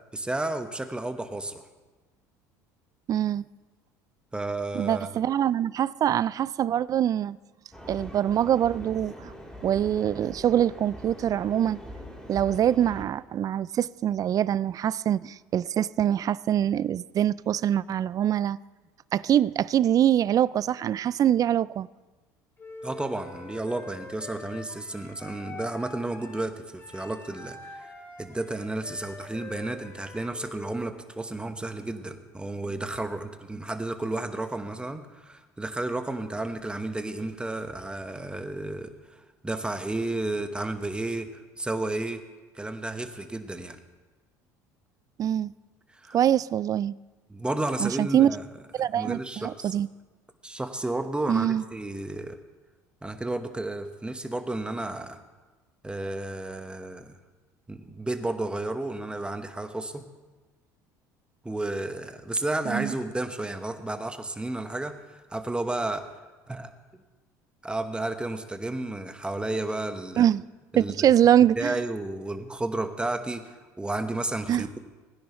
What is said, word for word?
في ساعة وبشكل أوضح وأسرع. امم ف بس فعلا انا حاسه انا حاسه برضو ان البرمجه برضو والشغل الكمبيوتر عموما لو زاد مع مع السيستم العياده، انه يحسن السيستم، يحسن ازاي نتواصل مع العملاء، اكيد اكيد ليه علاقه، صح؟ انا حاسه ان ليه علاقه. اه طبعا ليه علاقة. يعني انت مثلا بتعملي السيستم مثلا ده عامة، ده موجود دلوقتي في, في علاقة ال- الداتا اناليسيس او تحليل البيانات. انت هتلاقي نفسك العملاء بتتواصل معاهم سهل جدا. هو يدخل، انت محدد لكل واحد رقم مثلا، تدخلي الرقم انت عارف انك العميل ده جه امتى، ع- دفع ايه، اتعامل بايه، سوى ايه. الكلام ده هيفرق جدا يعني. امم كويس والله. برضه على عشان في سبيل مشكله آه، مجال دايما في النقطه الشخص دي. الشخصي برضه انا امم نفسي، انا كده برضه ك- نفسي برضه ان انا آه، بيت برضه اغيره، ان انا يبقى عندي حاجه خاصه. و بس ده انا عايزه قدام شويه، يعني بعد بعد عشر سنين ولا حاجه. عارف اللي هو بقى افضل قاعد كده مستجم حواليا بقى ال... الشيز البيت لونج. بتاعي والخضره بتاعتي، وعندي مثلا خيول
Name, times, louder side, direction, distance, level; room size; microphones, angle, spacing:
voice 1, 0.1-1.7 4.3-5.3 22.8-27.9 28.2-42.2 42.5-43.8 45.9-46.2 47.3-48.4 48.8-49.7 50.4-52.4 53.0-55.2 55.8-57.2 57.7-60.1 61.4-66.1 66.5-67.0 67.6-70.2 70.7-70.9 71.6-74.8, right 2 dB, 10° right, 1.2 m, -32 dB
voice 2, 3.1-3.4 4.7-7.4 7.9-9.3 9.6-11.8 12.3-18.6 19.1-21.9 45.2-45.5 46.1-46.9 47.8-48.3 48.8-49.9 51.3-51.6 62.7-62.9 70.2-70.4 70.7-71.8 74.5-74.7, right 10 dB, 40° right, 0.3 m, -24 dB
sound 1, 7.7-13.0, equal, 5° left, 3.4 m, -42 dB
Wind instrument woodwind instrument, 22.6-30.9, left 2 dB, 25° left, 2.9 m, -44 dB
20.0 x 10.0 x 3.1 m
hypercardioid pair, 75°, 9 cm